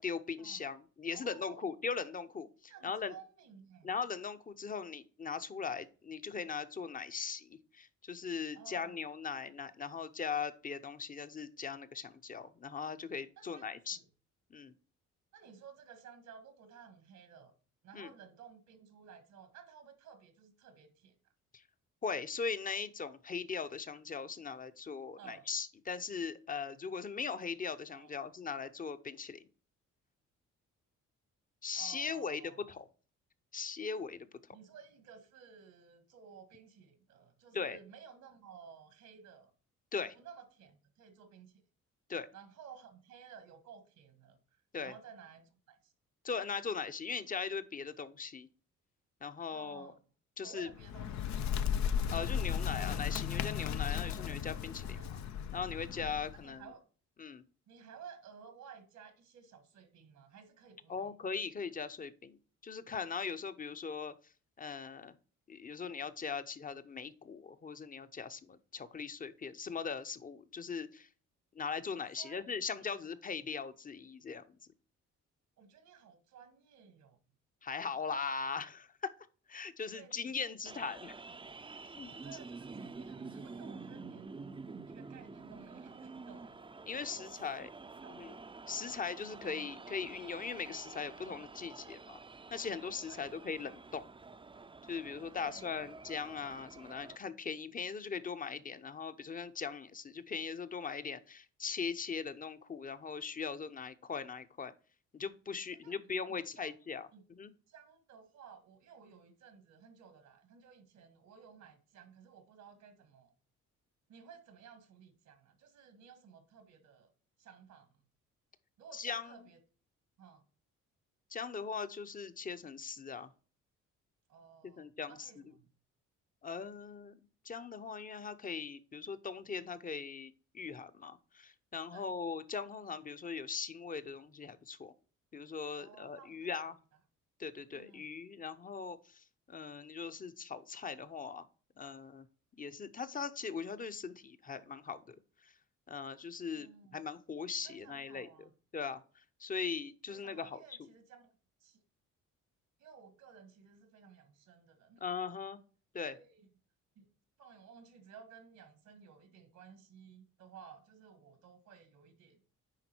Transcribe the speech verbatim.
丢冰箱，也是冷冻库，丢冷冻库，然后冷，然后冷冻库之后你拿出来，你就可以拿来做奶昔，就是加牛奶，奶，然后加别的东西，但是加那个香蕉，然后它就可以做奶昔。嗯。那你说这个香蕉，如果它很黑了，然后冷冻冰出来之后，嗯、那它会不会特别就是特别甜啊？会，所以那一种黑掉的香蕉是拿来做奶昔，嗯、但是呃，如果是没有黑掉的香蕉，是拿来做冰淇淋。些微的不同，些微的不同。你说一个是做冰淇淋的，就是没有那么黑的，对，不那么甜的，可以做冰淇淋。对，然后很黑的，有够甜的，对，然后再拿来做奶昔。做拿来做奶昔，因为你加一堆别的东西，然后就是。嗯呃，就牛奶啊，奶昔你会加牛奶，然后有时候你会加冰淇淋，然后你会加可能，嗯，你还会额外加一些小碎冰吗？还是可以不？哦，可以，可以加碎冰，就是看，然后有时候比如说，呃，有时候你要加其他的莓果，或者是你要加什么巧克力碎片什么的，什么就是拿来做奶昔，但是香蕉只是配料之一这样子。我觉得你好专业哟。还好啦，就是经验之谈。因为食材，嗯，食材就是可以可以运用，因为每个食材有不同的季节嘛。那其实很多食材都可以冷冻，就是比如说大蒜、姜啊什么的，就看便宜，便宜的时候就可以多买一点。然后比如说像姜也是，就便宜的时候多买一点，切切冷冻库，然后需要的时候拿一块拿一块，你就不需你就不用为菜价。嗯哼。姜的话，我因为我有一阵子很久的啦，很久以前我有买姜，可是我不知道该怎么。你会怎么样处理姜啊？就是你有什么特别的想法吗？如果姜特别，嗯，姜的话就是切成丝啊，哦，切成姜丝。呃，姜的话，因为它可以，比如说冬天它可以御寒嘛，然后姜通常比如说有腥味的东西还不错，比如说呃鱼啊，对对对，鱼，然后嗯、呃，你如果是炒菜的话，嗯、呃。也是，它它其实我觉得它对身体还蛮好的，呃，就是还蛮活血那一类的，对啊，所以就是那个好处。其实姜，因为我个人其实是非常养生的人，嗯哼，对。放眼望去，只要跟养生有一点关系的话，就是我都会有一点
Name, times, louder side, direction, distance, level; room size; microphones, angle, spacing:
voice 1, 0.0-3.1 3.8-14.0 14.5-14.7 17.9-18.1 21.5-21.6 22.0-29.4 31.6-32.4 32.7-32.9 33.5-34.3 37.5-37.8 39.9-40.1 42.1-42.3 44.7-44.9 46.2-48.5 49.2-49.9 50.4-50.7 52.1-55.0 55.5-56.7 57.2-57.4 60.9-62.4 62.6-64.1 64.6-65.1 65.5-71.1 71.5-74.6 77.6-79.1 79.5-81.1 82.0-82.1 86.9-87.7 88.1-88.3 88.7-92.2 92.5-94.0 94.8-104.7 105.1-107.5 118.9-119.5 121.3-123.3 124.6-125.4 126.4-127.1 127.4-134.9 135.3-136.7 137.4-141.5 141.8-142.3 142.6-145.5 145.9-148.3 148.7-150.6 155.0-155.6 155.9-156.2, left 5 dB, 30° left, 0.8 m, -40 dB
voice 2, 1.1-1.7 2.7-3.9 8.5-9.0 13.4-14.1 15.3-17.5 17.8-21.1 25.2-25.5 27.9-28.2 31.8-32.7 34.5-39.5 40.1-41.6 42.3-45.9 49.5-50.0 50.4-51.7 54.8-55.3 56.4-56.9 57.7-61.1 72.2-72.5 72.8-73.1 75.6-77.2 79.9-80.9 81.4-81.5 82.1-84.4 84.9-86.6 87.0-87.6 87.9-88.2 93.1-93.3 95.3-95.8 105.7-106.7 107.1-107.2 107.7-113.3 114.1-117.1 117.4-117.9 118.8-119.6 120.2-120.4 124.3-125.7 131.9-132.1 135.8-136.6 137.7-138.2 146.5-147.0 147.6-148.5 150.1-151.3 151.6-151.8 152.8-155.0 156.0-156.4 156.9-157.1 157.4-162.4, right 7 dB, 80° right, 1.6 m, -55 dB
Bird, 50.7-56.4, left 8 dB, 70° left, 0.6 m, -35 dB
sound 1, 80.7-97.2, right 4 dB, 15° right, 0.5 m, -49 dB
9.9 x 3.8 x 4.4 m
cardioid pair, 90°, 30 cm